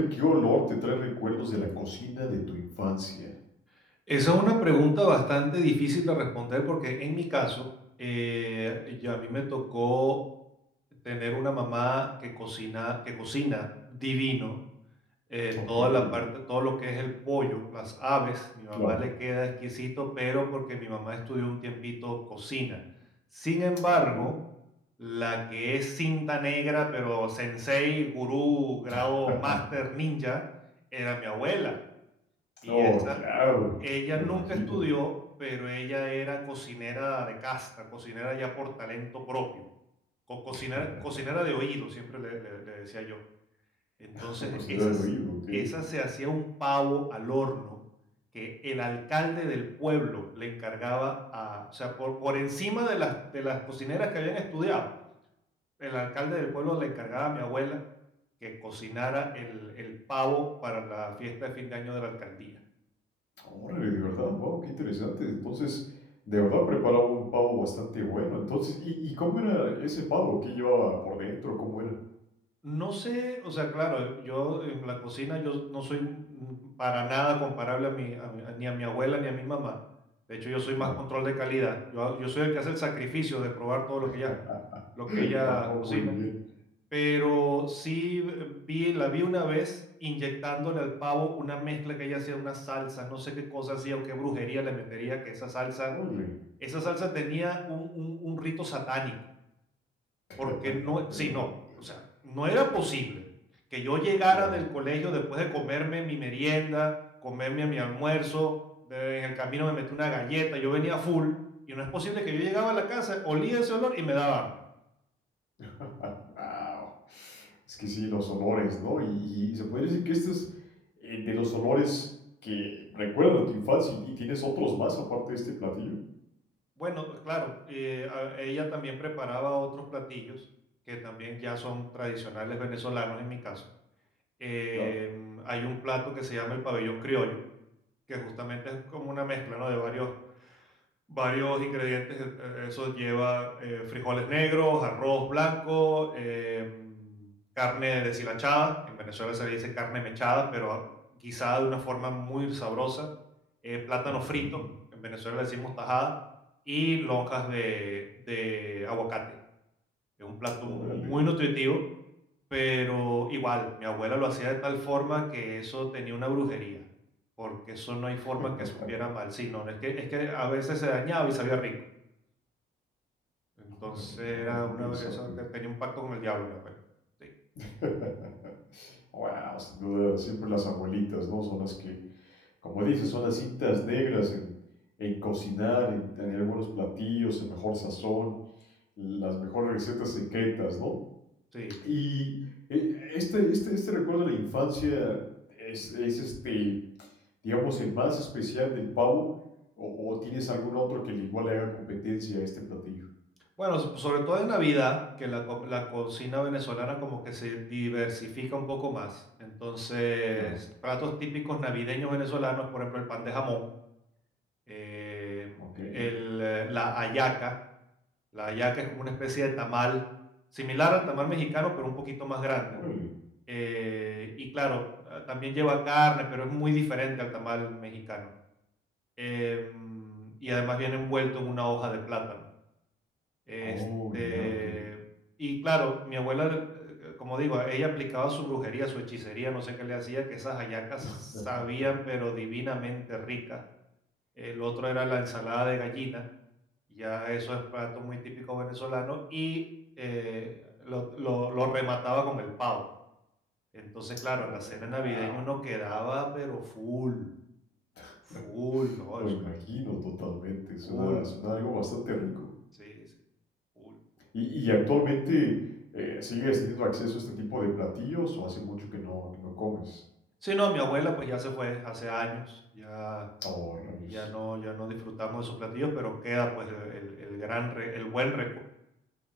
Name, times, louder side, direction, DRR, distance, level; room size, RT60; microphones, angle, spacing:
voice 1, 0.0-3.3 15.6-16.1 18.7-19.0 23.9-24.3 28.9-29.5 32.7-33.8 34.2-34.8 40.5-40.6 44.1-45.7 63.4-65.8 66.3-71.9 80.8-81.0 84.3-84.6 85.1-86.3 95.9-96.3 100.3-100.4 101.1-101.4 104.3-104.5 115.6-117.5 117.8-120.4 121.0-122.1 122.4-126.0 134.7-134.9 154.0-154.6 160.6-161.2 173.8-175.2 177.6-182.0 182.6-184.5 185.0-188.3 189.0-191.0 191.8-192.4 192.7-195.2 195.6-196.8 197.4-199.3 199.8-203.0 210.3-210.6 215.6-216.0 222.7-223.1 233.6-234.7 241.0-241.4 254.4-255.4 258.0-258.4 259.2-262.5 264.3-265.6 265.9-270.0 273.4-274.3, left 1 dB, 60° left, 1 dB, 0.9 m, -30 dB
voice 2, 4.1-7.7 8.0-10.2 11.0-12.1 12.4-14.6 15.3-22.8 23.3-24.4 25.0-30.4 30.9-31.8 32.6-33.2 33.8-35.1 35.4-39.6 40.3-43.2 44.0-44.9 45.5-47.8 48.3-54.9 55.8-57.8 58.4-62.5 72.6-79.7 80.3-84.3 85.0-86.2 86.9-95.9 96.6-99.1 100.4-101.5 101.8-103.2 103.7-106.9 107.2-108.5 108.9-111.3 111.7-114.5 126.8-130.4 130.9-133.6 134.4-137.4 138.1-140.1 140.4-140.6 141.1-147.3 147.6-150.8 151.2-153.1 153.6-154.6 154.9-156.1 156.7-159.2 160.2-161.8 162.5-166.8 167.4-171.7 173.6-176.7 191.5-191.8 203.6-213.7 214.7-217.5 218.3-220.0 220.5-222.8 223.5-228.3 229.2-232.4 233.5-233.8 234.1-235.0 235.4-243.6 244.4-246.2 246.9-249.6 250.0-252.8 253.7-257.3 258.3-259.5 260.8-261.3 262.8-263.0 263.8-263.9 270.4-273.3 274.0-278.6, equal, ahead, -1 dB, 0.7 m, -31 dB
2.3 x 2.2 x 3.1 m, 0.78 s
cardioid pair, 90°, 20 cm